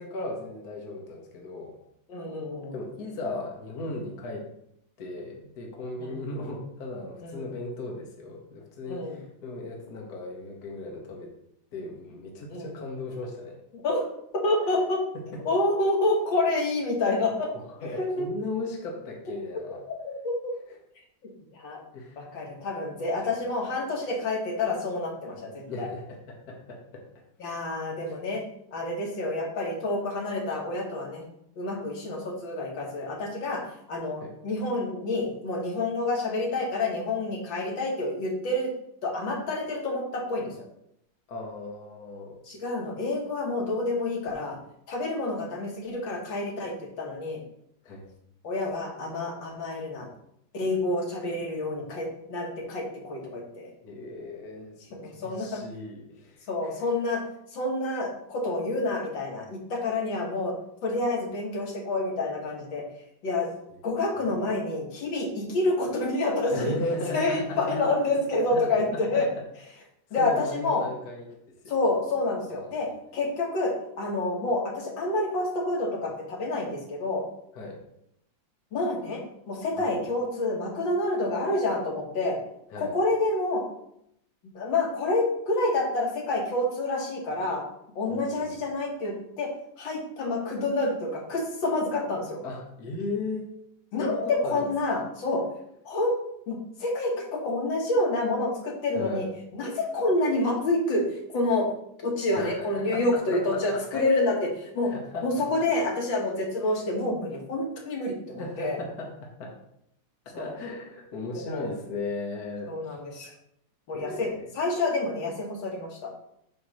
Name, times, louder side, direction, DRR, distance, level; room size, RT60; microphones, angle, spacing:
voice 1, 0.0-1.7 2.7-4.5 5.0-11.3 11.7-13.6 15.1-15.5 17.5-19.8 21.9-22.3 23.1-23.3 25.7-27.0 28.0-28.1 34.2-34.3 41.3-42.4 47.8-48.1 53.8-56.9 64.2-64.4 66.5-67.8 68.5-68.6 68.9-69.2 70.2-71.3 71.6-72.0 72.5-72.8 77.5-77.8 79.8-80.0 82.7-83.0 88.1-88.6 92.4-93.5 94.0-95.0 98.9-99.3 102.3-104.0 104.8-105.7 108.4-109.6 110.2-113.0 113.9-114.5, left 2 dB, 55° left, -1 dB, 1.7 m, -37 dB
voice 2, 2.1-2.8 6.0-6.2 7.2-7.5 8.9-9.2 12.5-12.7 13.8-14.1 14.3-15.0 15.5-17.5 17.9-18.3 19.7-20.5 21.2-21.8 22.2-25.9 27.4-28.4 28.7-31.2 31.6-33.6 33.9-38.7 39.0-40.5 42.5-44.6 44.9-47.4 48.4-50.1 50.5-53.7 55.0-55.6 56.5-57.2 57.5-60.5 60.8-62.8 63.2-63.5 63.8-66.8 67.1-69.3 70.1-70.8 71.7-72.9 73.1-77.2 78.7-82.4 82.8-83.6 84.6-87.6 88.0-89.5 89.8-92.4 93.9-95.4 95.9-96.1 96.5-99.3 99.5-101.7 102.0-104.9 105.2-108.8 110.3-110.5 111.4-111.7 112.7-113.3 113.9-114.3 114.6-116.1, left 2 dB, 75° left, 0 dB, 2.2 m, -28 dB
8.2 x 3.1 x 6.2 m, 0.75 s
omnidirectional pair, 2.1 m